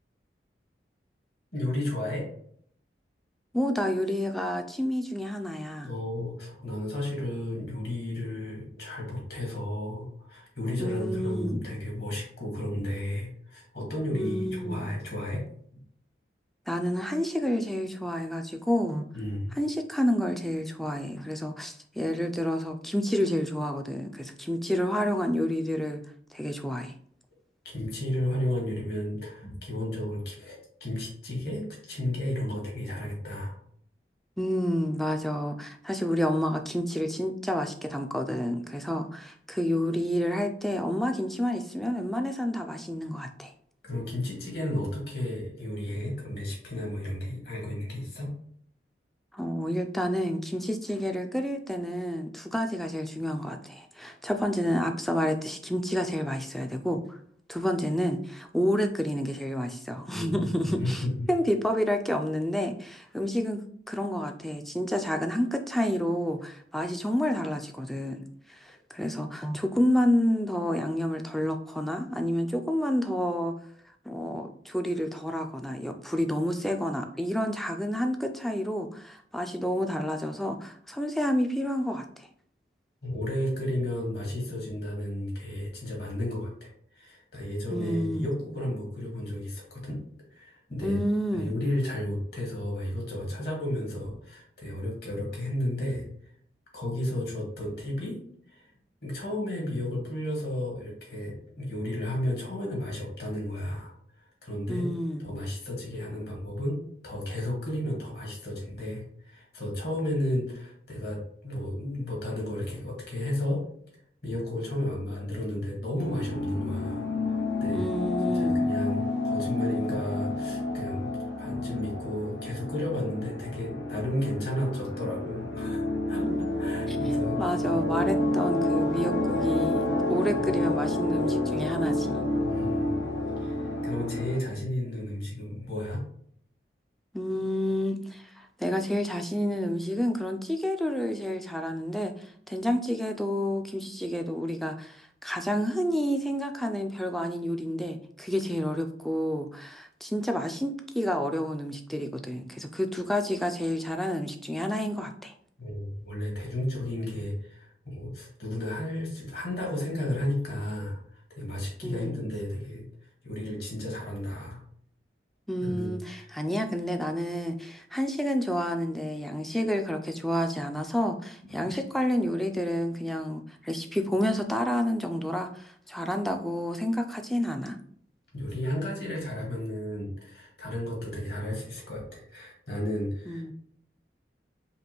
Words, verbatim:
요리 좋아해? 오, 나 요리가 취미 중에 하나야. 어, 나는 사실은 요리를 잘 못해서 요리 잘하는 사람은 음, 되게 멋있고 그런데 어떤 요리 음, 좋아해? 좋아해? 나는 한식을 제일 좋아해가지고, 음, 한식하는 걸 제일 좋아해. 그래서 예를 들어서 김치를 제일 좋아하거든. 그래서 김치를 활용한 요리들을 되게 좋아해. 김치를 활용한 요리면 기본적으로 김, 김치찌개, 부침개 이런 거 되게 잘하겠다. 음, 맞아. 사실 우리 엄마가 김치를 진짜 맛있게 담거든. 그래서 그 요리를 할 때 엄마 김치만 있으면 웬만해서는 다 맛있는 것 같아. 그럼 김치찌개는 어떻게 요리해? 그럼 레시피나 뭐 이런 게 알고 있는 게 있어? 어, 일단은 김치찌개를 끓일 때는 두 가지가 제일 중요한 것 같아. 첫 번째는 앞서 말했듯이 김치가 제일 맛있어야 되고, 두 번째는 오래 끓이는 게 제일 맛있어. 음, 큰 비법이랄 게 없는데, 음식은 그런 것 같아. 진짜 작은 한 끗 차이로 맛이 정말 달라지거든. 그래서 조금만 더 양념을 덜 넣거나 아니면 조금만 더 어, 조리를 덜 하거나 여- 불이 너무 세거나 이런 작은 한 끗 차이로 맛이 너무 달라져서 섬세함이 필요한 것 같아. 오래 끓이면 맛있어진다는 게 진짜 맞는 것 같아. 나 예전에 음, 미역국을 한번 끓여본 적이 있었거든. 근데 내가 음, 요리를 잘 못해서 막 이것저것 찾아보면서 되게 어렵게 어렵게 했는데 거기서 주었던 팁이 처음에 미역을 불려서 이렇게 요리를 하면 처음에는 맛이 없다는 거야. 그런데 더 음, 맛있어지게 하는 방법은 더 계속 끓이면 더 맛있어진대. 그래서 처음에는 내가 뭐 못하는 걸 이렇게 어떻게 해서 미역국을 처음에 만- 만들었는데 너무 맛이 없는 거야. 근데 진짜 음, 그냥 거짓말인가 그냥 반쯤 믿고 계속 끓여봤는데 되게 나름 괜찮아졌더라고. 그래서 맞아. 말했던 그 미역국이 오래 끓이면 맛있는 음식 중에 하나지. 음, 그럼 제일 자신 있는 음식은 뭐야? 음, 내가 제일 자신 있는 음식은 그런 찌개류를 제일 잘하는데, 된장찌개도 김치찌개도 우리가 가장 흔히 생각하는 별거 아닌 요리인데, 그게 제일 어렵고, 진짜 맛있기가 어려운 음식들이거든. 그래서 그 두 가지가 제일 잘하는 음식 중에 하나인 것 같아. 어, 원래 대중적인 게 어, 누구나 할 수, 한다고 생각을 하니까 되게 맛있기가 음, 힘든데 되게 요리를 진짜 잘한다. 음, 나는 아니야. 근데 나는 한식은 좋아하는데 양식을 그렇게 좋아하지 않아서 양식 관련 요리들은 그냥 레시피 보면서 따라하는 정도라 잘한다고 생각하진 않아. 요리 한 가지를 잘하면은 다른 것도 되게 잘할 수 있을 것 같아. 나는 음,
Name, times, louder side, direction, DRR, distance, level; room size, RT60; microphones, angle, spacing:
voice 1, 1.5-2.3 5.8-15.4 19.1-19.6 27.7-33.6 43.8-48.3 60.0-60.5 60.8-61.1 83.0-90.0 90.3-91.0 91.3-96.0 96.7-98.2 98.5-98.7 99.0-103.9 104.4-104.9 105.2-113.6 114.2-117.8 118.3-121.1 121.4-126.3 126.6-127.7 132.4-132.9 133.4-136.0 155.6-162.9 163.2-164.6 165.6-166.3 171.4-171.8 178.3-183.5, left 1 dB, 65° left, -2 dB, 1.8 m, -33 dB
voice 2, 3.5-5.9 10.8-11.6 14.1-14.9 16.7-19.0 19.6-26.0 26.3-26.9 34.4-43.5 49.3-57.2 57.5-63.6 63.9-68.2 68.5-73.5 74.1-82.3 87.7-88.3 90.8-91.5 104.7-105.3 117.7-118.6 126.2-126.4 126.9-127.0 127.4-132.2 137.1-155.3 161.8-162.3 165.5-177.8 183.3-183.5, equal, ahead, 5 dB, 0.3 m, -29 dB
sound 1, 116.0-134.4, left 2 dB, 85° left, 0.7 m, -29 dB
5.2 x 2.5 x 3.0 m, 0.63 s
head